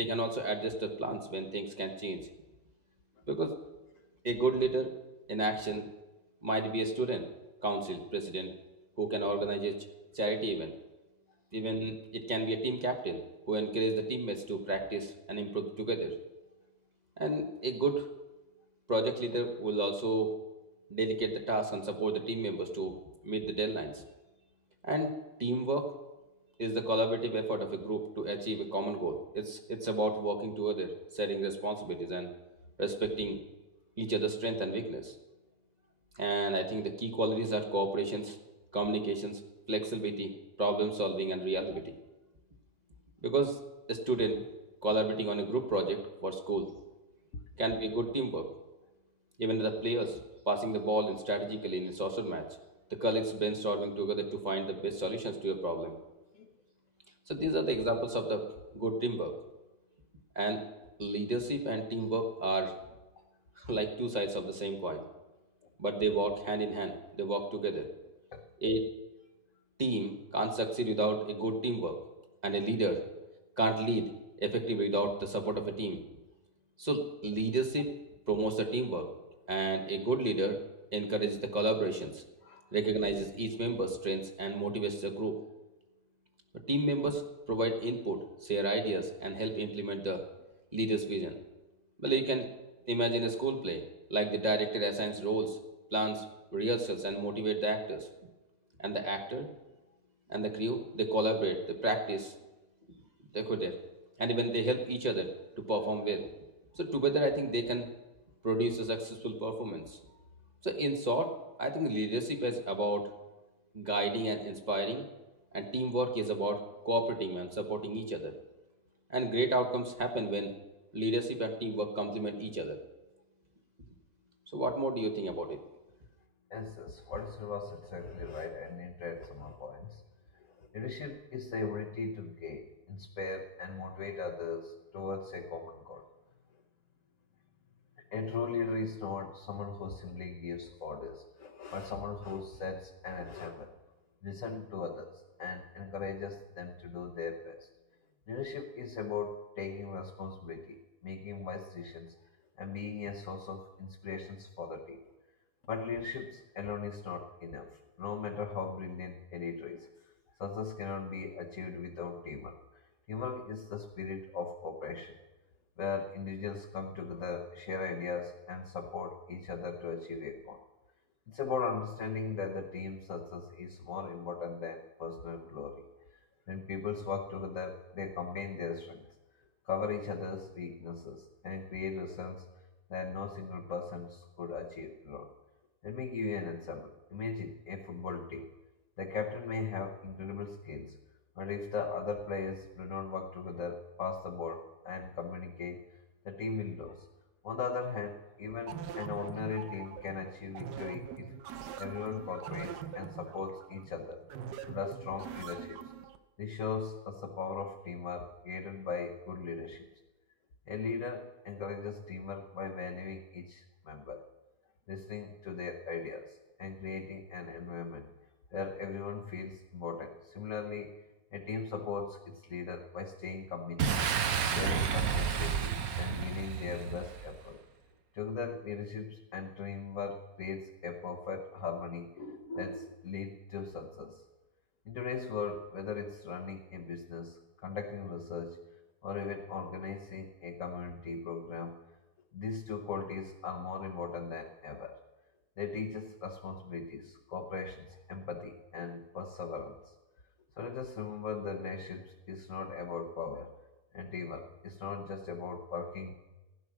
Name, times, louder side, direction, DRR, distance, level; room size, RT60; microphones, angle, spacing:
voice 1, 0.0-2.2 3.3-3.5 4.2-4.9 5.3-5.8 6.4-7.2 7.6-8.5 9.0-9.7 10.1-10.7 11.5-13.2 13.5-16.1 17.2-18.1 18.9-20.3 20.9-23.0 23.2-24.0 24.8-25.1 25.4-25.8 26.6-32.3 32.8-33.4 34.0-35.1 36.2-38.4 38.7-39.4 39.7-40.3 40.6-41.8 43.2-43.6 43.9-44.4 44.8-46.7 47.6-48.4 49.4-50.2 50.5-52.4 53.0-55.9 57.3-58.4 58.7-59.3 60.3-60.6 61.0-62.7 63.6-65.0 65.8-67.9 68.6-68.8 69.8-71.9 72.4-73.0 73.6-74.1 74.4-76.0 76.8-77.9 78.3-79.1 79.5-80.6 80.9-82.2 82.7-85.3 86.7-87.2 87.5-90.2 90.7-91.3 92.0-92.5 92.9-93.8 94.1-95.6 95.9-96.2 96.5-98.1 98.8-99.5 100.3-102.3 103.3-103.7 104.2-105.3 105.7-106.3 106.7-107.9 108.4-110.0 110.6-111.3 111.6-113.0 113.7-115.0 115.5-116.6 116.8-118.3 119.1-120.5 120.9-122.8 124.5-125.6, right 2 dB, 25° right, 4 dB, 1.3 m, -31 dB
voice 2, 126.5-130.0 130.3-136.0 138.1-143.7 144.2-147.7 148.3-152.1 152.6-155.0 155.7-157.7 158.0-159.9 160.4-162.6 163.1-165.2 165.8-170.6 171.3-175.8 176.1-179.1 179.6-182.5 182.9-185.3 185.8-188.5 189.0-191.0 191.4-195.8 196.2-197.1 197.4-201.3 201.8-204.2 204.6-205.8 206.4-209.9 210.7-214.2 214.9-218.1 218.5-221.0 221.3-224.0 224.5-227.6 228.1-234.2 234.8-238.6 239.0-241.8 242.3-244.9 245.6-249.9 250.6-253.5 253.9-256.1, left 5 dB, 55° left, -1 dB, 1.3 m, -39 dB
sound 1, 198.7-206.2, right 8 dB, 85° right, 1.4 m, -43 dB
Boom, 223.8-227.4, right 7 dB, 65° right, 1.3 m, -31 dB
15.5 x 11.0 x 6.2 m, 1.1 s
omnidirectional pair, 1.8 m